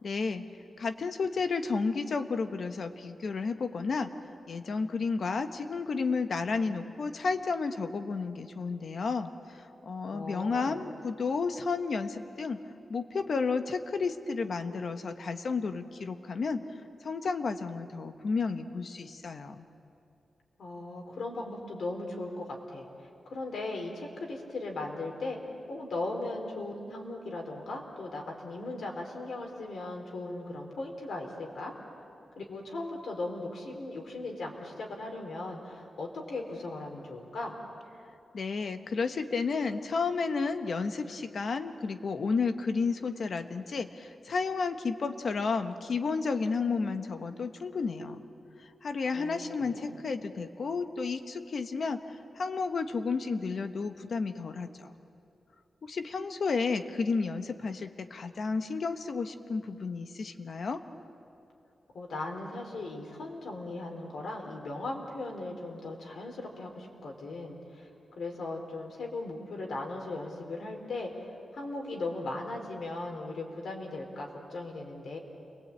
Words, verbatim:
네, 같은 소재를 정기적으로 그려서 비교를 해보거나 예전 그림과 지금 그림을 나란히 놓고 차이점을 적어보는 게 좋은데요. 어, 어, 명암, 구도, 선 연습 등 목표별로 체크리스트를 만들어서 달성도를 기록하면 성장 과정을 더 분명히 볼 수 있어요. 어, 그런 방법도 너무 좋을 것 같아. 그런데 이 체크리스트를 만들 때 꼭 넣으면 좋은 항목이라던가 또 나 같은 입문자가 신경을 쓰면 좋은 그런 포인트가 있을까? 그리고 처음부터 너무 욕심, 욕심내지 않고 시작을 하려면 어떻게 구성을 하면 좋을까? 네, 그러실 때는 처음에는 연습 시간, 그리고 오늘 그린 소재라든지 사용한 기법처럼 기본적인 항목만 적어도 충분해요. 하루에 어, 하나씩만 그래. 체크해도 되고 또 익숙해지면 항목을 조금씩 늘려도 부담이 덜하죠. 혹시 평소에 그림 연습하실 때 가장 신경 쓰고 싶은 부분이 있으신가요? 어, 나는 사실 이 선 정리하는 거랑 이 명암 표현을 좀 더 자연스럽게 하고 싶거든. 그래서 좀 세부 목표를 나눠서 연습을 할 때 항목이 너무 많아지면 오히려 부담이 될까 걱정이 되는데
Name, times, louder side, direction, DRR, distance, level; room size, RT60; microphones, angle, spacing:
voice 1, 0.0-0.4 0.8-4.1 4.5-9.3 9.6-12.6 12.9-16.6 17.0-19.7 38.3-48.2 48.6-52.0 52.3-54.9 55.8-60.8, left 4 dB, 55° left, 8 dB, 1.2 m, -32 dB
voice 2, 10.1-10.9 20.6-25.4 25.7-31.7 32.4-37.6 49.1-50.0 61.9-67.9 68.2-75.2, left 2 dB, 75° left, 1 dB, 4.3 m, -38 dB
29.0 x 22.0 x 8.8 m, 2.6 s
wide cardioid pair, 150°, 0 cm